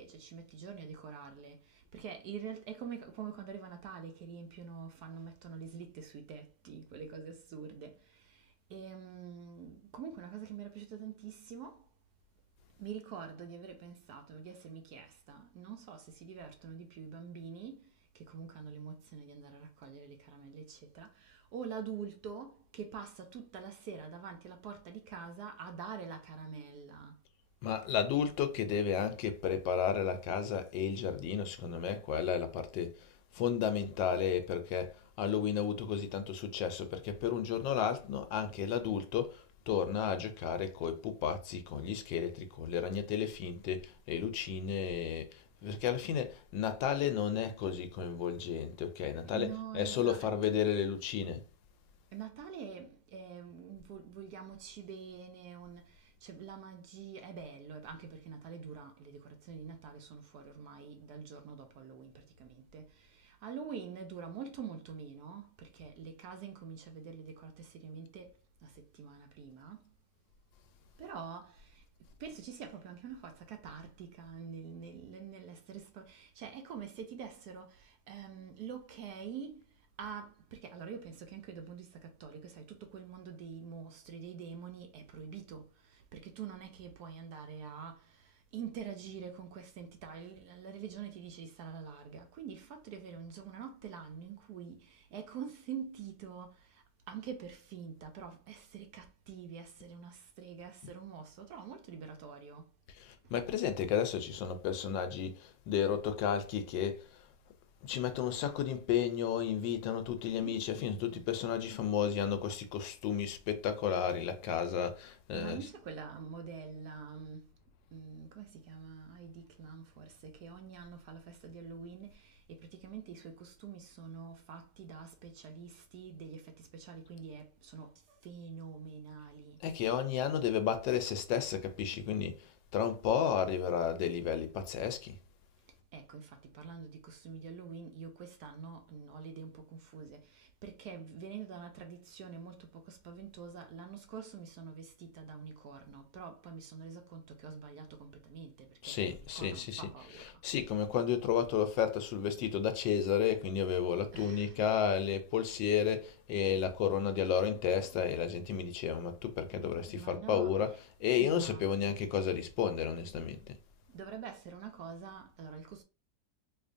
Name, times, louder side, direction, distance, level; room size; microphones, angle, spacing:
voice 1, 0.0-11.9 12.8-27.2 49.3-50.6 52.1-69.9 71.0-71.9 72.2-102.7 103.2-103.3 110.4-110.7 111.1-111.3 115.3-117.6 117.9-129.6 135.9-150.4 154.1-154.6 160.0-160.8 161.2-162.0 163.9-165.8, right 7 dB, 70° right, 1.1 m, -46 dB
voice 2, 27.6-32.9 33.3-45.3 45.6-51.4 103.0-107.0 107.8-115.6 129.6-132.4 132.7-135.2 148.8-163.4, left 8 dB, 90° left, 1.3 m, -32 dB
4.2 x 2.8 x 2.5 m
omnidirectional pair, 1.9 m